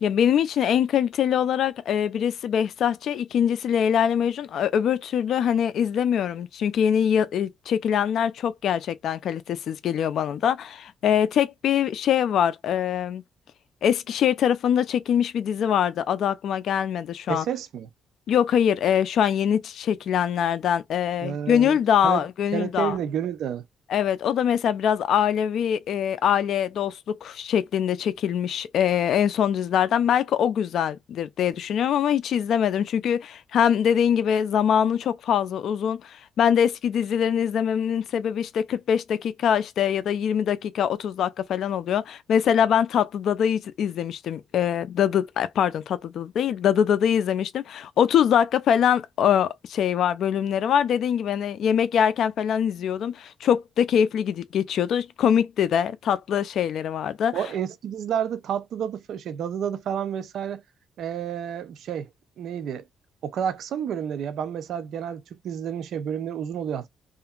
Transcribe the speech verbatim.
Ya benim için en kaliteli olarak e, birisi Behzat Ç, ikincisi Leyla ile Mecnun. Ö- Öbür türlü hani izlemiyorum. Çünkü yeni yıl- e, çekilenler çok gerçekten kalitesiz geliyor bana da. E, tek bir şey var. E, Eskişehir tarafında çekilmiş bir dizi vardı. Adı aklıma gelmedi şu an. S S mi? Yok, hayır, e, şu an yeni çekilenlerden. E, Ee, Gönül Dağı, hani Gönül Dağı. T R T'de Gönül Dağı. Evet, o da mesela biraz ailevi, e, aile dostluk şeklinde çekilmiş e, en son dizilerden. Belki o güzeldir diye düşünüyorum ama hiç izlemedim. Çünkü hem dediğin gibi zamanı çok fazla uzun. Ben de eski dizilerini izlememin sebebi işte kırk beş dakika işte ya da yirmi dakika otuz dakika falan oluyor. Mesela ben Tatlı Dada'yı iz- izlemiştim. E, Dadı ay, pardon, Tatlı Dada değil, Dadı Dada'yı izlemiştim. otuz dakika falan e, şey var, bölümleri var. Dediğin gibi hani yemek yerken falan izliyordum. Çok da keyifli gidi- geçiyordu. Komikti de, tatlı şeyleri vardı. O eski dizilerde tatlı dadı fa- şey dadı dadı falan vesaire ee, şey neydi? O kadar kısa mı bölümleri ya? Ben mesela genelde Türk dizilerinin şey bölümleri uzun oluyor.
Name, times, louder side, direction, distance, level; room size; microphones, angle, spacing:
voice 1, 0.0-13.2 13.8-17.4 18.3-23.0 23.9-57.4, left 9 dB, 70° left, 0.4 m, -23 dB
voice 2, 17.3-17.9 21.2-21.8 22.0-22.2 22.5-23.7 57.3-60.6 61.0-62.1 62.4-62.8 63.2-66.9, right 8 dB, 75° right, 0.5 m, -30 dB
2.8 x 2.5 x 2.3 m
cardioid pair, 90°, 0 cm